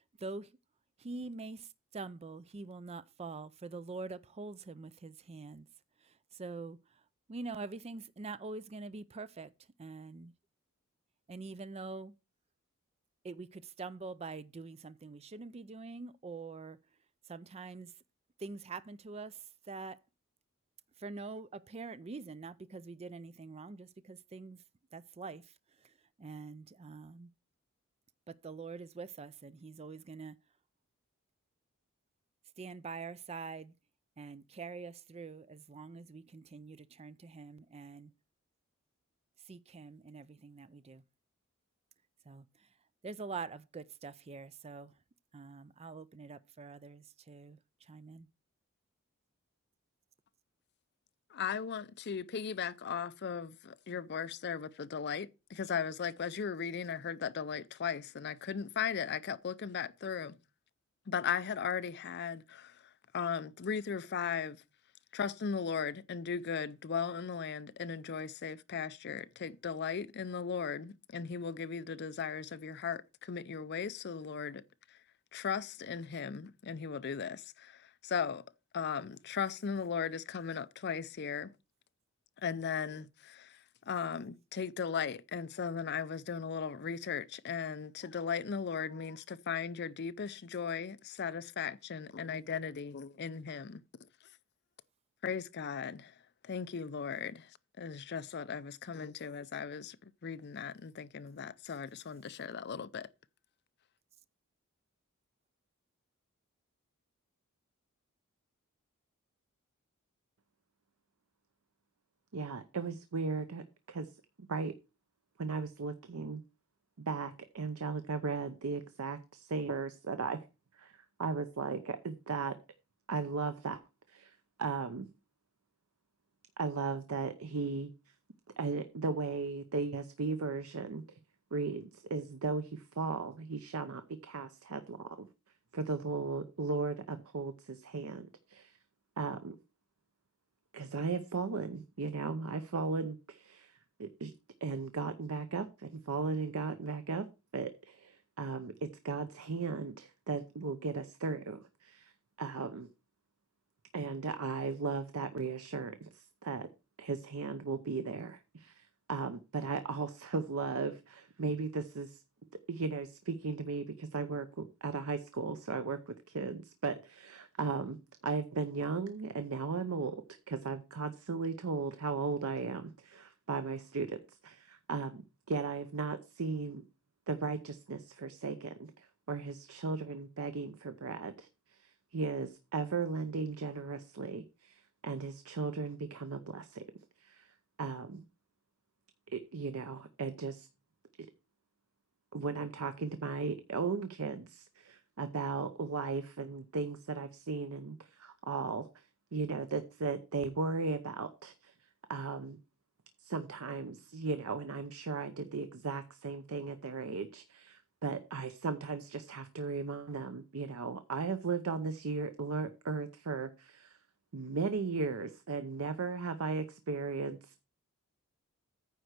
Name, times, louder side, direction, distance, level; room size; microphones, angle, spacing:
voice 1, 0.2-0.5 1.0-5.7 6.0-7.0 7.3-9.5 9.8-10.3 11.3-12.1 13.2-16.8 17.3-17.9 18.4-20.0 21.0-24.6 24.9-25.5 25.8-25.9 26.2-27.3 28.3-30.4 32.6-33.7 34.2-38.1 39.5-41.0 42.3-42.5 43.0-44.9 45.3-48.3, right 4 dB, 30° right, 0.4 m, -45 dB
voice 2, 51.3-60.4 61.1-62.7 63.1-64.6 65.1-74.6 75.3-78.4 78.7-81.5 82.4-83.6 83.9-93.8 95.2-96.1 96.4-97.5 97.8-100.0 100.2-103.1, left 6 dB, 50° left, 0.5 m, -37 dB
voice 3, 112.3-114.1 114.4-114.7 115.4-116.4 117.0-120.4 120.8-120.9 121.2-122.5 123.1-123.8 124.1-125.1 126.6-127.9 128.6-131.0 131.5-135.3 135.7-138.8 139.2-139.6 140.7-144.3 144.6-147.3 147.5-152.1 152.4-152.9 153.9-156.7 157.0-162.2 162.7-168.0 168.2-176.8 177.3-186.8 187.2-187.5 187.8-188.2 189.3-190.7 192.3-199.0 199.3-201.7 202.1-202.6 203.2-214.0 214.3-217.6, right 4 dB, 85° right, 0.7 m, -36 dB
9.3 x 4.5 x 6.5 m
head